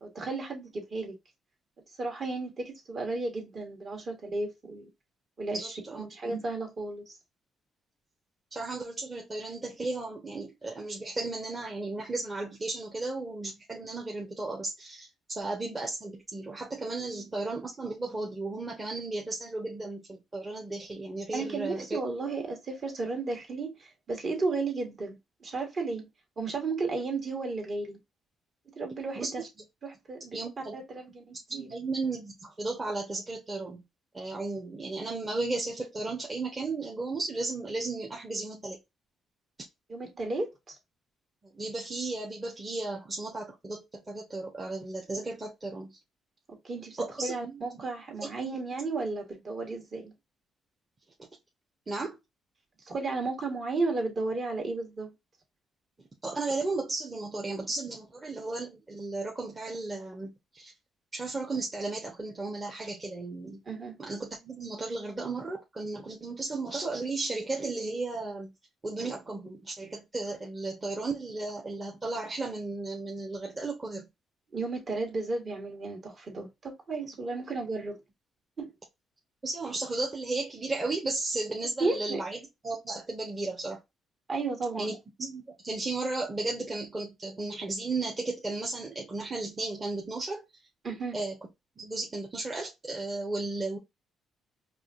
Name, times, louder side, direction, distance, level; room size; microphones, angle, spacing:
voice 1, 0.0-1.2 2.0-4.9 5.4-7.2 21.3-26.1 26.4-28.0 28.7-29.5 30.1-30.4 30.7-31.7 39.9-40.8 46.6-50.1 52.8-55.1 63.7-63.9 74.5-78.0 78.6-78.7 81.8-82.2 84.3-84.9 90.8-91.2, right 3 dB, 45° right, 1.7 m, -33 dB
voice 2, 5.6-6.1 8.5-22.0 29.1-29.3 30.3-30.8 31.3-33.8 34.1-38.8 41.5-46.0 47.0-47.9 48.2-48.3 51.9-52.2 56.2-60.7 61.1-63.6 64.0-68.5 68.8-74.1 79.4-83.8 84.8-90.4 91.1-91.4 91.8-93.8, right 3 dB, 30° right, 1.1 m, -35 dB
4.8 x 2.7 x 2.5 m
cardioid pair, 90°, 0 cm